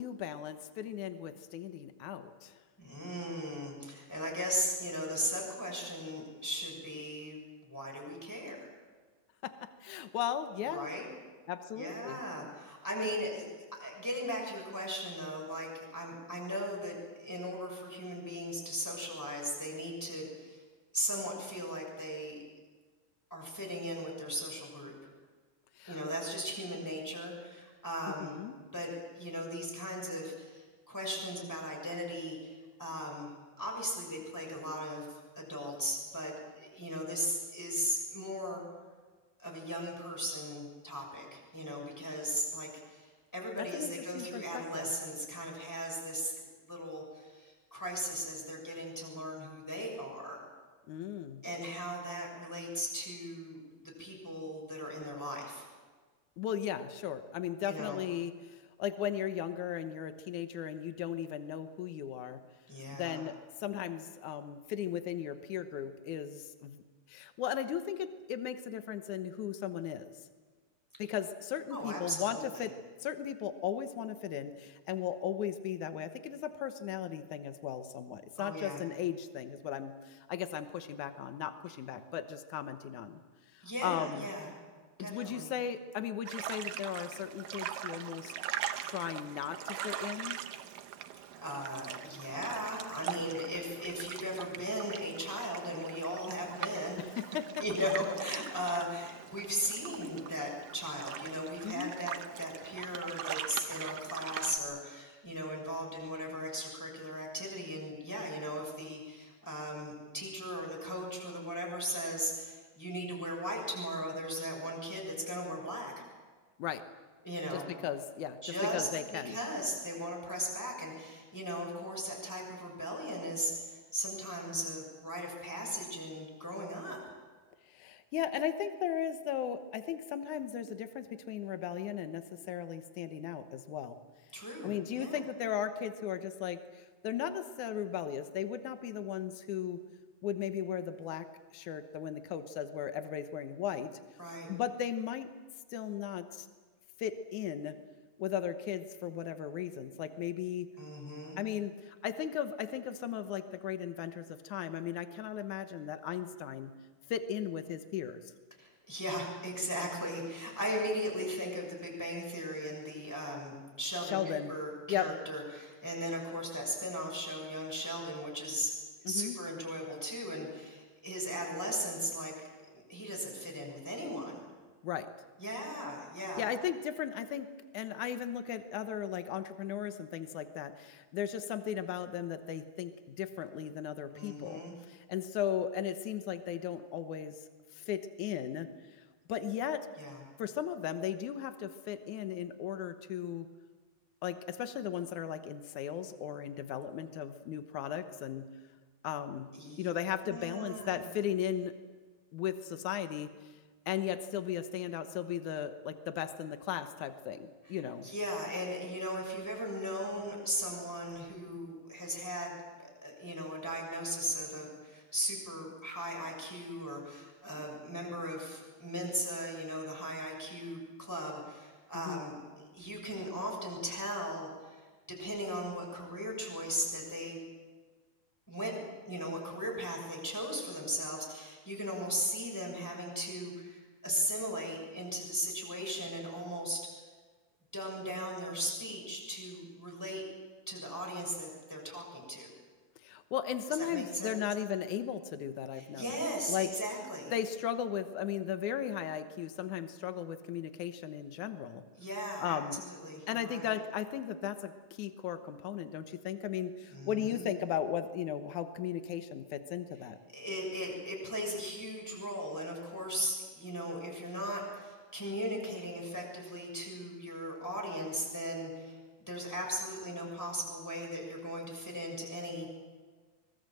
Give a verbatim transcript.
New Balance fitting in with standing out? Mm. And I guess, you know, the sub question should be, why do we care? Well, yeah, Right? absolutely. Yeah. I mean, it- I- getting back to your question though, like I'm, I know that in order for human beings to socialize, they need to somewhat feel like they are fitting in with their social group. You know, that's just human nature. Um, Mhm. but, you know, these kinds of questions about identity, um, obviously they plague a lot of adults, but, you know, this is more of a young person topic, you know, because like everybody That's an as they go interesting through perspective. adolescence kind of has this little crisis as they're getting to learn who they are Mm. and how that relates to the people that are in their life, Well, yeah, sure. I mean, you know? definitely, like when you're younger and you're a teenager and you don't even know who you are, then Yeah. sometimes um, fitting within your peer group is, v- well, and I do think it, it makes a difference in who someone is. Because certain Oh, people want to absolutely. fit, certain people always want to fit in and will always be that way. I think it is a personality thing as well, somewhat. It's Oh, not just an yeah. age thing, is what I'm, I guess I'm pushing back on, not pushing back, but just commenting on. Yeah, Um, yeah, would you definitely. say, I mean, would you say that there are certain kids who almost try not to fit in? Uh, yeah. I mean, if if you've ever been a child, and we all have been, you know, uh, we've seen that child. You know, we've had Mhm. that that peer that's in our class or you know involved in whatever extracurricular activity. And yeah, you know, if the um, teacher or the coach or the whatever says you need to wear white tomorrow, there's that one kid that's going to wear black. Right. You Just know, because, yeah, just because they just can. because they want to press back. And, you know, of course, that type of rebellion is sometimes a rite of passage in growing up. Yeah, and I think there is, though, I think sometimes there's a difference between rebellion and necessarily standing out as well. I mean, True. do you think Yeah. that there are kids who are just like, they're not necessarily rebellious. They would not be the ones who would maybe wear the black shirt that when the coach says where everybody's wearing white, Right. but they might still not fit in with other kids for whatever reasons. Like maybe I Mm-hmm. mean, I think of I think of some of like the great inventors of time. I mean, I cannot imagine that Einstein fit in with his peers. Yeah, exactly. I immediately think of the Big Bang Theory and the um, Sheldon Sheldon. Cooper Yep. character, and then of course that spin-off show, Young Sheldon, which is super Mhm. enjoyable too. And his adolescence, like he doesn't fit in with anyone. Right. Yeah, Yeah, I yeah. think different I think and I even look at other like entrepreneurs and things like that. There's just something about them that they think differently than other people. Mm-hmm. And so and it seems like they don't always fit in, but yet Yeah. for some of them they do have to fit in in order to, like, especially the ones that are like in sales or in development of new products and um you know they have to balance that Yeah. fitting in with society and yet still be a standout, still be the like the best in the class type thing, you know. Yeah, and you know, if you've ever known someone who has had, uh, you know, a diagnosis of a super high I Q or a member of Mensa, you know, the high I Q club, Mhm. um, you can often tell, depending on what career choice that they went, you know, what career path they chose for themselves, you can almost see them having to assimilate into the situation and almost dumb down their speech to relate to the audience that they're talking to. Well, and Does that make sometimes they're not sense? even able to do that, I've noticed. Yes, Like, exactly. they struggle with I mean, the very high I Q sometimes struggle with communication in general. Yeah, Um, absolutely. and You're I think right. that I think that that's a key core component, don't you think? I mean, what do you think Mhm. about what you know, how communication fits into that? It it it plays a huge role, and of course, you know, if you're not communicating effectively to your audience, then there's absolutely no possible way that you're going to fit into any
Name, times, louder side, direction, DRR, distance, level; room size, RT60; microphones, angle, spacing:
voice 1, 0.0-2.6 9.4-10.9 11.5-12.2 25.8-26.0 28.1-28.6 43.6-44.9 50.9-51.4 56.4-62.4 62.9-63.3 63.6-66.8 67.1-70.1 71.0-72.7 73.0-83.2 83.5-84.3 85.0-88.3 88.8-90.4 97.3-97.6 101.6-101.9 116.6-116.8 117.8-119.4 127.7-134.0 134.6-139.8 140.2-141.3 141.5-143.9 144.5-145.3 145.7-146.5 147.0-147.7 148.2-150.7 151.4-156.7 157.1-158.2 164.0-164.5 164.9-165.1 169.0-169.4 174.8-175.1 176.4-177.5 177.7-187.4 187.8-188.7 189.3-189.9 190.4-193.5 194.2-198.5 199.0-199.5 199.8-201.7 202.3-203.3 203.9-208.1 221.9-222.2 243.0-246.1 246.5-246.7 247.3-251.8 252.4-252.8 253.3-260.2, left 10 dB, 70° left, 9 dB, 2.4 m, -36 dB
voice 2, 2.8-8.7 10.6-11.1 11.7-20.6 20.9-22.4 23.3-25.0 25.9-28.4 28.7-38.6 39.4-46.3 46.6-50.4 51.4-55.7 57.6-58.0 62.7-63.3 71.7-72.7 78.4-78.8 83.6-84.5 85.0-85.5 91.4-97.0 97.6-116.0 117.2-117.7 118.4-127.0 134.3-135.2 144.2-144.5 150.8-151.4 158.6-168.7 169.0-172.3 172.7-174.4 175.4-176.5 184.1-184.7 190.0-190.2 199.5-199.9 200.2-201.0 207.6-227.4 228.5-228.7 229.0-236.9 237.7-240.2 240.7-242.5 243.7-244.4 245.7-247.3 252.0-253.7 256.9-257.5 260.3-272.7, equal, 5° left, 0 dB, 6.5 m, -38 dB
sound 1, 86.3-104.6, right 11 dB, 85° right, 2.5 m, -42 dB
24.5 x 22.0 x 7.8 m, 1.4 s
omnidirectional pair, 3.8 m